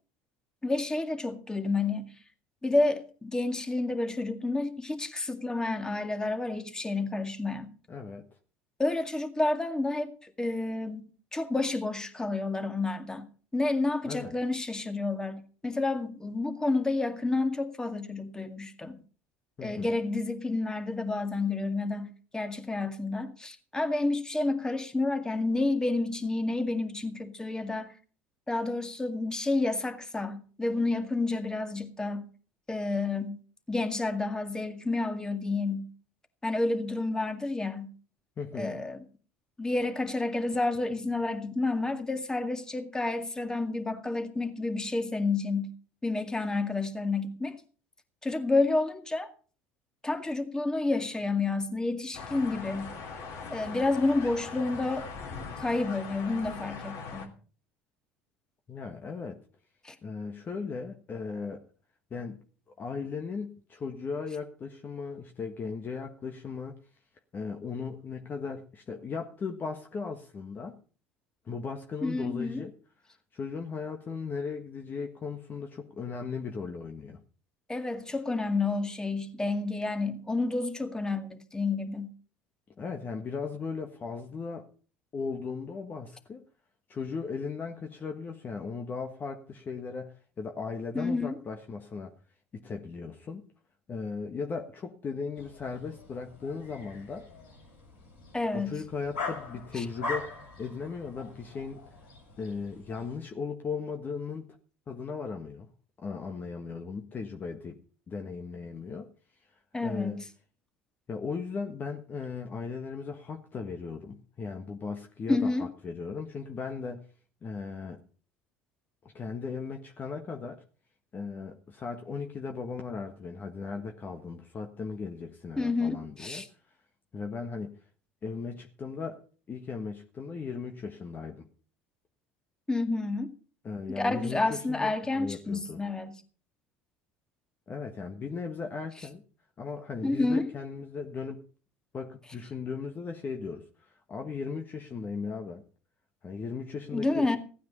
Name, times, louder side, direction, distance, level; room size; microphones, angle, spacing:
voice 1, 0.6-2.1 2.6-7.7 8.8-11.0 11.3-13.3 13.5-19.0 19.6-27.9 28.5-32.3 32.7-33.4 33.7-35.9 36.4-37.9 38.5-39.0 39.6-45.7 46.0-47.6 48.2-49.3 50.0-53.0 53.5-55.1 55.6-57.3 59.8-60.0 72.0-72.6 77.7-82.1 90.9-91.3 98.3-98.8 99.8-99.9 109.7-110.2 115.3-115.7 125.6-126.5 132.7-133.3 133.9-136.1 140.0-140.5 146.9-147.4, left 3 dB, 15° left, 2.1 m, -30 dB
voice 2, 7.9-8.2 14.0-14.3 19.6-19.9 38.4-38.8 58.7-59.4 60.0-61.7 62.1-62.4 62.8-66.8 67.3-70.8 71.4-72.7 73.3-77.2 82.8-84.7 85.1-86.4 86.9-92.1 92.5-93.4 93.9-97.3 98.5-101.8 102.4-104.5 104.9-105.7 106.0-107.8 108.1-109.1 109.8-110.2 111.1-117.0 117.4-118.0 119.1-120.6 121.1-126.5 127.1-127.7 128.2-129.2 129.5-131.5 133.6-135.8 137.7-139.2 139.6-141.4 141.9-145.6 146.2-147.3, left 5 dB, 35° left, 1.5 m, -37 dB
sound 1, 52.1-57.3, left 5 dB, 65° left, 3.1 m, -41 dB
sound 2, 95.4-103.2, left 3 dB, 85° left, 5.5 m, -42 dB
15.5 x 9.3 x 5.4 m
hypercardioid pair, 80°, 6 cm